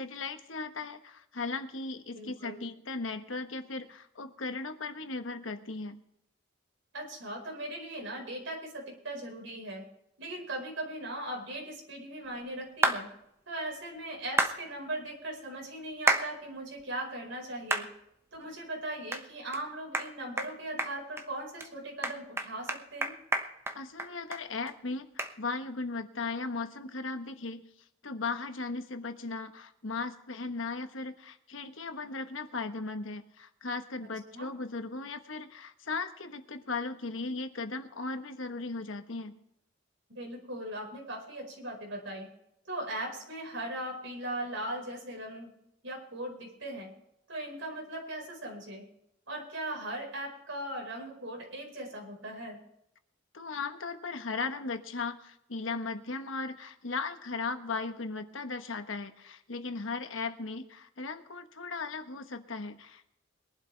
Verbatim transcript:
Satellite से आता है। हालांकि इसकी बिल्कुल। सटीकता नेटवर्क या फिर उपकरणों पर भी निर्भर करती है। अच्छा, तो मेरे लिए ना डेटा की सटीकता जरूरी है, लेकिन कभी-कभी ना अपडेट स्पीड भी मायने रखती है। तो ऐसे में ऐप्स के नंबर देखकर समझ ही नहीं आता कि मुझे क्या करना चाहिए। तो मुझे बताइए कि आम लोग इन नंबरों के आधार पर कौन से छोटे कदम उठा सकते हैं? असल में अगर ऐप में वायु गुणवत्ता या मौसम खराब दिखे, तो बाहर जाने से बचना, मास्क पहनना या फिर खिड़कियां बंद रखना फायदेमंद है। खासकर अच्छा। बच्चों, बुजुर्गों या फिर सांस की दिक्कत वालों के लिए ये कदम और भी जरूरी हो जाते हैं। बिल्कुल, आपने काफ़ी अच्छी बातें बताई। तो ऐप्स में हरा, पीला, लाल जैसे रंग या कोड दिखते हैं, तो इनका मतलब कैसे समझे? और क्या हर ऐप का रंग कोड एक जैसा होता है? तो आमतौर पर हरा रंग अच्छा, पीला मध्यम और लाल खराब वायु गुणवत्ता दर्शाता है, लेकिन हर ऐप में रंग कोड थोड़ा अलग हो सकता है।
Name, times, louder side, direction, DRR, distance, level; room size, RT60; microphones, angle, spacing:
voice 1, 0.0-6.0 23.7-27.6 28.0-39.3 53.3-63.1, left 3 dB, 85° left, 8 dB, 1.2 m, -37 dB
voice 2, 2.1-2.6 6.9-9.9 10.2-13.1 13.5-17.8 18.3-23.1 34.3-34.5 40.1-42.3 42.6-45.5 45.8-46.9 47.3-48.8 49.3-52.6, right 1 dB, 75° right, 1 dB, 4.8 m, -39 dB
sound 1, 12.8-13.0 14.4-14.6 16.1-16.3 16.8-16.9 17.7-17.9 18.3-18.4 19.1-19.2 19.5-19.6 19.9-20.1 20.4-20.5 20.8-21.2 21.6-21.7 22.0-24.4 24.7-24.8 25.2-25.3, right 2 dB, 15° right, 1.0 m, -29 dB
21.5 x 11.5 x 3.3 m, 0.79 s
head